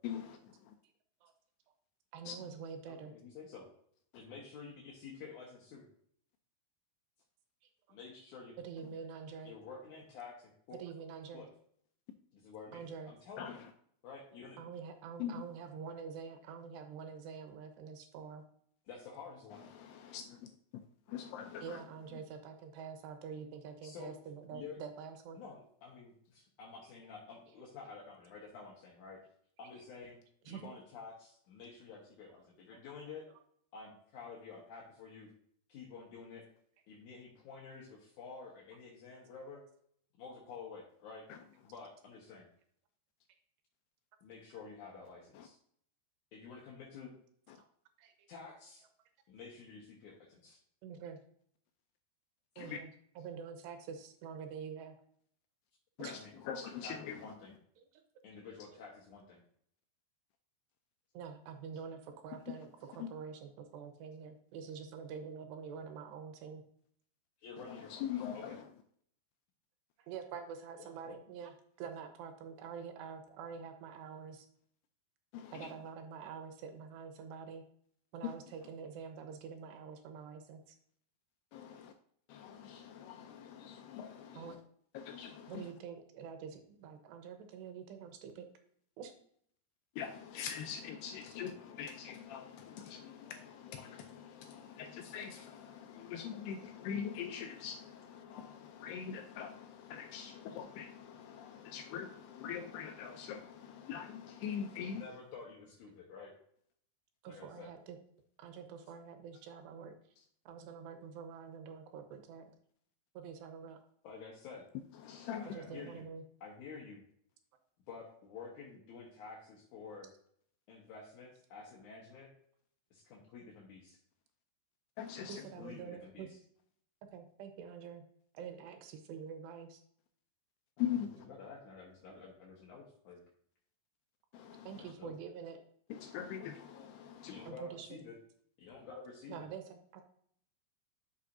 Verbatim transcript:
I know it's way better. If you say so. Just make sure you get your C P A license too. Make sure you. What do you mean, Andre? You're working in tax and. What do you mean, Andre? Look, this is what I mean. Andre. I'm telling you, right? You I only have I only, I only have one exam. I only have one exam left, and it's for. That's the hardest one. This part. Yeah, Andre. So if I can pass all three, you think I can so pass the, that, that last one? No, I mean, I'm not saying that. Um, let's not have that conversation, right? That's not what I'm saying, right? I'm just saying, keep on the tax. Make sure you have a C P A license. If you're doing it, I'm proud of you. I'm happy for you. Keep on doing it. If you need any pointers with F A R or any exams, whatever, I'm always a call away, right? But I'm just saying, make sure you have that license. If you want to commit to tax, make sure you use C P A license. Okay. And I've been doing taxes longer than you have. I mean, corporate tax is one thing. Individual tax is one thing. No, I've been doing it for corp, I've done it for corporations before I came here. This is just on a bigger level when you're running my own team. You're running your own, okay. Yeah, right beside somebody. Yeah, because I'm not far from. I already, I already have my hours. I got a lot of my hours sitting behind somebody. When I was taking the exams, I was getting my hours for my license. What do you think? Did I just like Andre? What the hell do you think? I'm stupid. Yeah, it's it's it's just amazing. Um, and to think, it was only three inches of rain that fell and exploded this real Rio Grande. So nineteen feet. Never thought you were stupid, right? Before like I, I had to, Andre. Before I had this job, I worked. I was gonna work with Verizon doing corporate tax. What are you talking about? Like I said, I, I hear you. I hear you. But working, doing taxes for investments, asset management, is a completely different beast. That's just a completely different beast. Okay, thank you, Andre. I didn't ask you for your advice. Thank you for giving it. It's very difficult. I'm pretty sure. You don't got to receive it. No, this, I,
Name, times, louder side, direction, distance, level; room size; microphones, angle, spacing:
voice 1, 0.0-0.7 2.3-2.5 8.8-8.9 13.4-13.7 15.2-15.4 19.5-20.6 21.1-21.9 41.3-41.4 45.3-45.5 47.5-47.6 52.6-52.8 56.0-57.3 62.4-62.6 62.9-63.1 67.6-68.7 75.3-75.7 78.2-78.5 81.5-81.9 82.3-84.6 84.9-85.7 90.0-105.2 110.2-110.3 114.9-115.8 125.0-125.5 130.8-131.3 134.3-134.9 135.9-137.5, left 8 dB, 85° left, 2.5 m, -43 dB
voice 2, 2.1-3.1 7.9-8.0 8.6-9.5 10.8-11.5 12.7-13.1 14.6-18.4 21.6-25.4 30.5-30.7 32.7-32.8 47.6-47.7 48.0-48.3 50.8-51.2 52.6-52.9 53.2-55.0 56.0-56.2 57.9-58.0 61.1-62.7 63.0-66.6 70.0-74.5 75.5-77.6 78.1-80.8 84.4-84.6 85.5-88.5 89.0-89.1 107.2-108.0 108.4-110.0 110.5-112.5 113.1-113.8 115.5-116.2 125.3-126.3 127.1-128.0 128.3-129.8 134.6-135.6 137.5-137.9 139.3-140.0, right 6 dB, 75° right, 3.1 m, -46 dB
voice 3, 2.9-3.7 4.1-5.8 7.9-8.6 9.4-10.8 11.3-11.5 12.3-13.6 14.0-14.6 18.9-19.6 23.8-24.2 24.5-24.8 25.3-29.2 29.6-30.2 30.4-33.3 33.7-35.3 35.7-36.5 36.9-39.6 40.2-41.2 41.6-42.5 44.2-45.6 46.3-47.1 48.3-48.8 49.3-50.6 56.1-57.5 58.2-59.4 67.4-68.6 71.0-71.2 104.9-106.3 107.2-107.7 114.0-114.7 115.3-116.1 116.4-117.0 117.9-120.1 120.7-122.3 122.9-124.0 125.1-125.3 125.6-126.3 131.3-133.2 134.8-135.1 137.3-138.1 138.6-139.4, left 5 dB, 65° left, 2.1 m, -50 dB
11.5 x 6.6 x 2.7 m
omnidirectional pair, 5.1 m